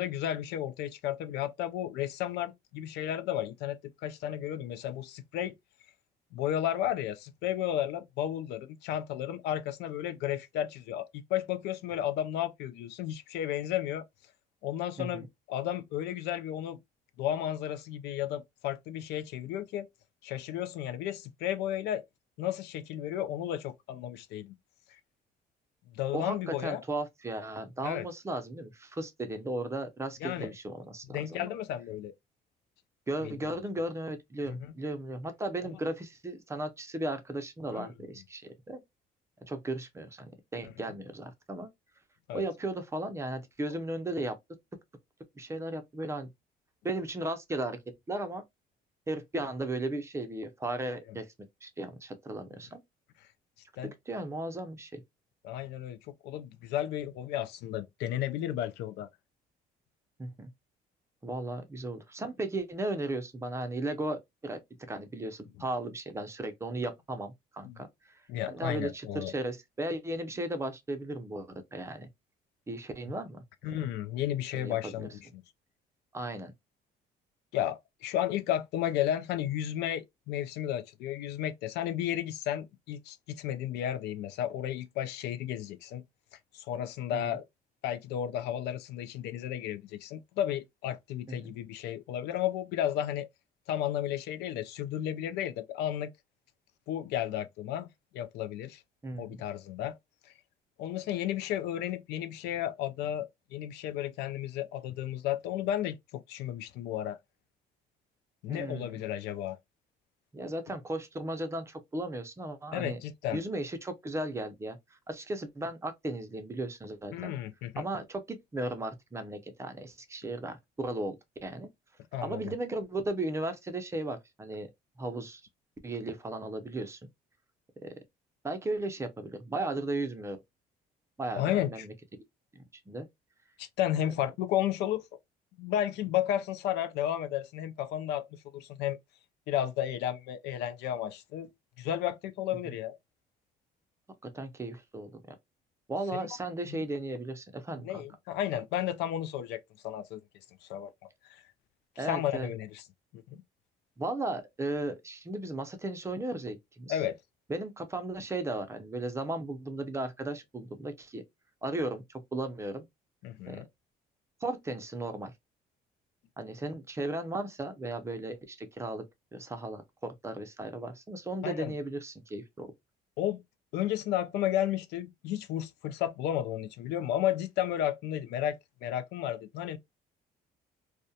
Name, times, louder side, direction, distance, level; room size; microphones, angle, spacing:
voice 1, 0.0-5.5 6.3-14.1 14.6-16.8 17.2-19.9 20.2-22.0 22.4-24.5 25.9-26.8 27.8-28.1 30.2-30.5 31.1-32.1 33.2-33.3 34.5-34.7 35.6-35.8 37.7-37.9 40.6-40.7 42.3-42.4 53.8-53.9 55.4-56.0 56.2-59.1 67.6-67.8 68.3-69.3 73.6-75.4 77.5-86.0 86.5-87.4 87.8-93.3 93.7-96.1 96.9-98.8 99.2-100.0 100.8-107.2 108.4-109.6 112.7-113.4 117.1-117.8 122.1-122.5 131.3-131.9 133.6-135.0 135.6-138.3 138.5-139.0 139.5-141.5 141.8-143.0 146.1-146.3 146.7-146.8 147.8-150.2 150.6-150.9 151.3-151.4 152.0-152.8 153.1-153.4 156.9-157.2 163.2-163.6 171.4-171.7 173.2-173.4 173.7-179.8, left 11 dB, 80° left, 0.4 m, -33 dB
voice 2, 26.1-31.5 33.1-38.8 39.5-41.7 42.3-44.4 45.4-46.3 46.8-47.8 48.1-48.4 49.1-51.3 51.6-52.8 53.8-55.0 60.2-60.5 61.2-68.2 68.5-72.1 72.7-73.4 74.5-75.1 76.1-76.5 87.1-87.4 91.3-91.5 99.0-99.4 108.5-109.0 110.3-113.0 113.3-117.3 117.8-121.2 121.4-121.7 122.2-124.7 125.0-125.4 125.8-127.1 127.8-127.9 128.4-130.4 131.2-131.9 132.6-133.1 142.7-142.8 144.2-145.4 145.9-148.0 152.0-152.5 154.0-157.0 157.5-161.2 161.6-162.9 163.5-163.6 164.4-165.3 166.4-169.0 169.3-172.7, right 2 dB, 15° right, 0.5 m, -36 dB
2.3 x 2.1 x 2.6 m
cardioid pair, 110°, 17 cm